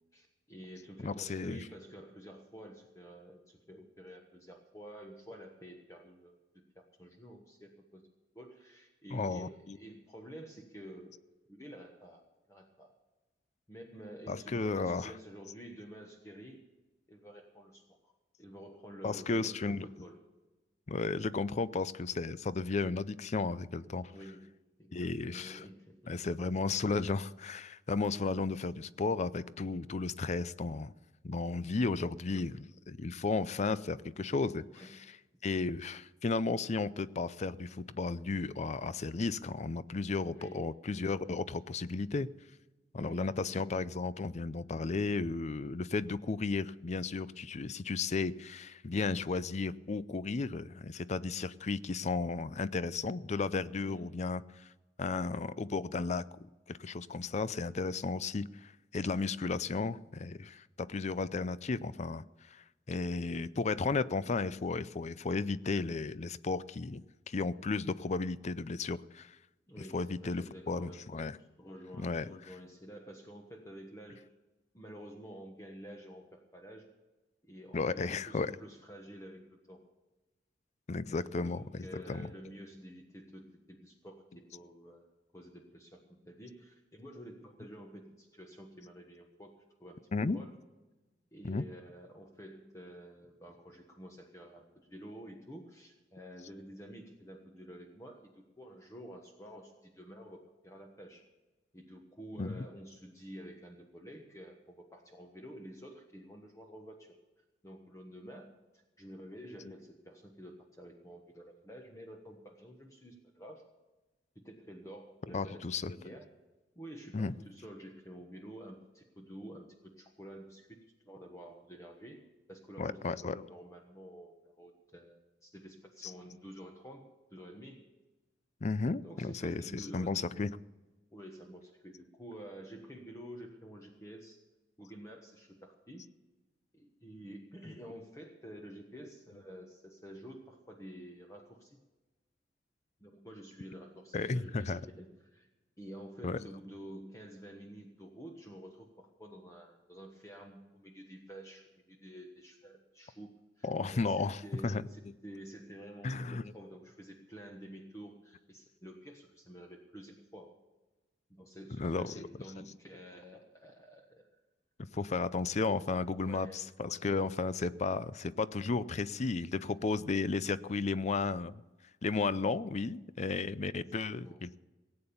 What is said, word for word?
Et elle se fait Alors c'est mentionner parce qu'à plusieurs fois, elle se fait, heu, elle se fait opérer à plusieurs fois. Une fois, elle a failli perdu, heu, de perdre son genou aussi à cause du football et oh, et et le problème, c'est que lui, il arrête pas, il arrête pas. Même, heu, elle parce se que, dit: «Elle se heu, blesse aujourd'hui et demain elle se guérit, elle va reprendre le sport. Elle va reprendre parce le que le c'est le une, football». ouais, je comprends parce que c'est, ça devient une addiction avec le temps. Oui, Et exactement, pff, oui. ouais, c'est vraiment soulageant, vraiment soulageant de faire du sport avec tout, tout le stress dans, dans la vie aujourd'hui. Il faut enfin faire quelque chose. Oui, Et finalement, si on peut pas faire du football dû à, à ces risques, on a plusieurs, oui, oppo- plusieurs autres possibilités. Alors, la natation, par exemple, on vient d'en parler. Euh, le fait de courir, bien sûr, tu- tu- si tu sais bien choisir où courir, euh, c'est à des circuits qui sont intéressants, de la verdure ou oui, bien un- au bord d'un lac ou quelque chose comme ça, c'est intéressant aussi. Et de la musculation, tu as plusieurs alternatives, enfin. Et pour être honnête, enfin, il faut, il faut, il faut éviter les, les sports qui, qui ont plus de probabilités de blessures. Il oui, faut tout à éviter le fait d'accord. football. Je Ouais, je te rejoins, je te ouais. rejoins ici là parce qu'en fait, avec l'âge, malheureusement, on gagne l'âge et on perd pas l'âge et on Ouais, devient de plus en ouais, plus fragile avec le temps. exactement, Donc, euh, exactement. le mieux, c'est d'éviter tous les types de sports qui peuvent euh, causer des blessures, comme tu as dit. Et moi, je voulais te partager en fait une situation qui m'est arrivée une fois que je trouve un petit peu Mhm, drôle. Et mhm, euh, en fait, euh, bah, quand j'ai commencé à faire un peu de vélo et tout, euh, j'avais des amis qui faisaient un peu de vélo avec moi. Et du coup, un jour, un soir, on se dit demain, on va partir à la plage. Et du coup, mhm, euh, on se dit avec un de nos collègues euh, qu'on va partir en vélo et les autres qui vont nous joindre en voiture. Donc, le lendemain, je me réveille, j'appelle cette personne qui doit partir avec moi en vélo à la plage, mais elle ne répond pas. Donc, je me suis dit, c'est pas grave, peut-être elle dort, je ah, tu l'appelle, tout ça seul. sonne hier. Oui, je suis parti tout Mhm, seul, j'ai pris mon vélo, un petit peu d'eau, un petit peu de chocolat, de biscuits, histoire d'avoir de l'énergie, parce que la ouais, route ouais, ouais. là-bas, normalement, la route, euh, se devait se passer en douze heures trente, douze heures trente. Mhm, Donc, c'est c'est, facile, c'est c'est un bon douze heures trente. circuit. Oui, c'est un bon circuit. Du coup, euh, j'ai pris le vélo, j'ai pris mon G P S, Google Maps, et je suis parti. Et, et- et en fait, euh, le G P S, euh, ça s'ajoute parfois des raccourcis. Donc, moi, je suis le raccourci Ouais, G P S. Et en fait, au ouais. bout de quinze vingt minutes de route, je me retrouve parfois dans un, dans un ferme, au milieu des vaches, au milieu des, des cheval- des chevaux. Oh Donc, non. c'était, c'était, c'était vraiment une catastrophe. Donc, je faisais plein de demi-tours. Et c'est- le pire, c'est que ça m'avait plusieurs fois. Dans ce, ce Alors, trajet. Donc, euh, euh, il faut faire attention, enfin, à Google Maps, ouais, parce ouais, que, enfin, c'est pas, c'est pas toujours précis. Il te propose des, les circuits les moins, les moins longs, oui, et- mais il peut, il, exactement.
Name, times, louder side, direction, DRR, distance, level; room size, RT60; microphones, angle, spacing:
voice 1, 0.1-6.4 6.7-8.0 8.3-11.2 11.5-12.2 12.5-12.9 13.7-16.6 17.1-18.1 18.4-20.2 24.1-26.2 34.7-35.0 40.3-40.7 43.0-43.3 53.8-54.2 69.7-74.2 74.7-76.9 77.4-79.8 81.1-85.1 85.3-90.5 91.3-101.2 101.7-107.2 107.6-113.6 114.4-116.3 116.7-120.8 121.0-122.2 122.5-127.8 129.0-130.3 131.1-134.4 134.8-136.0 136.7-141.8 143.0-145.5 145.8-160.6 161.3-164.3 166.2-166.7 170.1-170.3 173.9-174.4, equal, 15° left, 2 dB, 1.3 m, -50 dB
voice 2, 1.0-1.6 9.1-9.8 14.3-15.1 19.0-19.9 20.9-24.1 24.9-25.7 26.1-30.9 31.2-34.6 34.9-35.0 35.4-42.3 42.9-54.7 55.0-69.4 69.9-71.4 72.0-72.4 77.7-78.6 80.9-82.3 90.1-90.4 91.4-91.6 102.4-102.7 115.3-116.1 117.1-117.3 122.8-123.4 126.0-126.1 128.6-130.6 137.7-137.8 144.1-144.8 146.2-146.4 153.6-154.8 156.0-156.4 161.8-162.3 164.9-171.6 172.0-174.6, left 4 dB, 40° left, 17 dB, 0.5 m, -34 dB
17.5 x 8.8 x 7.0 m, 1.1 s
head